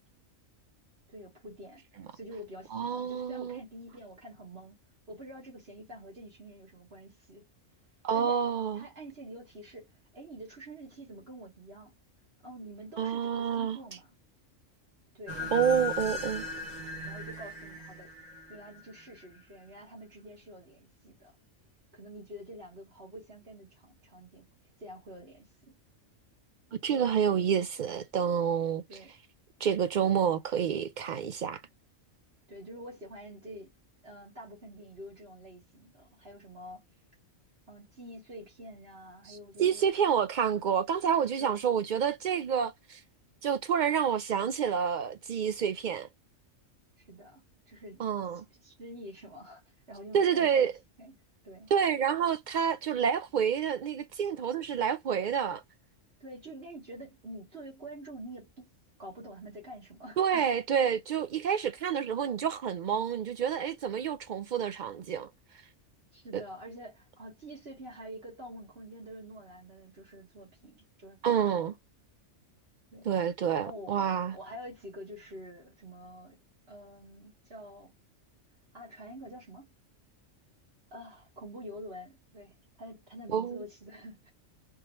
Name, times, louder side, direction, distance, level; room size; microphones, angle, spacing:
voice 1, 1.1-1.8 2.1-4.8 5.1-7.4 8.1-8.4 8.8-11.9 12.4-14.1 15.1-16.5 17.1-18.1 18.5-21.3 21.9-24.5 24.8-25.7 28.9-29.1 32.5-33.7 34.0-36.8 37.7-39.9 41.4-41.6 47.1-48.0 48.6-49.6 49.9-50.7 51.0-51.1 51.4-51.7 56.2-58.7 59.0-60.5 66.1-71.8 72.9-73.1 73.5-76.4 76.7-77.9 78.7-79.7 80.9-84.3, equal, 50° right, 2.1 m, -47 dB
voice 2, 2.7-3.6 8.0-8.9 13.0-13.8 15.5-16.4 26.7-28.8 29.6-31.6 39.3-43.0 43.4-46.1 48.0-48.4 50.1-50.7 51.7-55.6 60.2-65.3 66.3-66.4 71.2-71.7 73.1-74.4 83.3-83.6, right 7 dB, 75° right, 0.4 m, -28 dB
sound 1, 15.3-19.2, left 3 dB, 30° right, 1.8 m, -38 dB
3.6 x 2.9 x 3.1 m
omnidirectional pair, 1.3 m